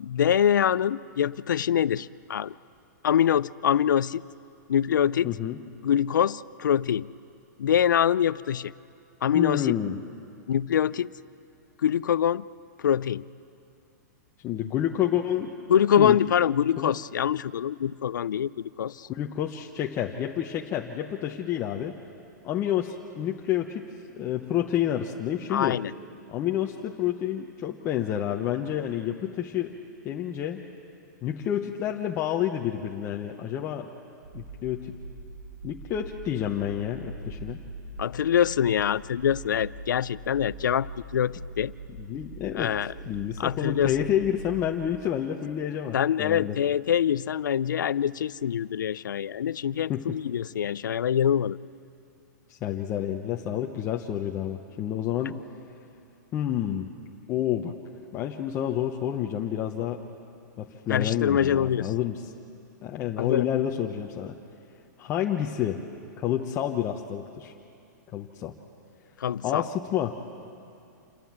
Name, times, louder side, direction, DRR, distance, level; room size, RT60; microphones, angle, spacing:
voice 1, 0.0-2.5 3.0-4.2 4.7-5.3 5.8-7.1 7.6-8.7 9.2-9.7 10.5-11.1 11.8-12.4 12.8-13.2 15.7-19.1 25.5-25.9 38.0-40.9 41.1-41.7 42.6-42.9 43.4-43.9 45.9-51.6 60.9-61.9 63.2-63.5 69.2-69.6, left 9 dB, 90° left, 20 dB, 0.4 m, -24 dB
voice 2, 5.2-5.6 9.3-10.0 14.4-15.5 16.0-16.2 16.8-16.9 19.1-21.9 22.4-23.9 24.2-25.8 26.3-29.7 30.0-30.6 31.2-33.9 34.3-34.9 35.6-37.6 42.0-46.6 49.9-50.2 52.5-55.4 56.3-56.9 57.3-57.7 58.1-60.0 60.6-62.3 62.8-64.4 65.0-65.8 66.2-67.5 68.1-68.5 69.4-70.1, left 10 dB, 25° left, 1 dB, 0.8 m, -29 dB
sound 1, 34.2-44.9, right 2 dB, 80° right, 3.2 m, -43 dB
28.0 x 12.5 x 7.5 m, 2.6 s
hypercardioid pair, 145°, 10 cm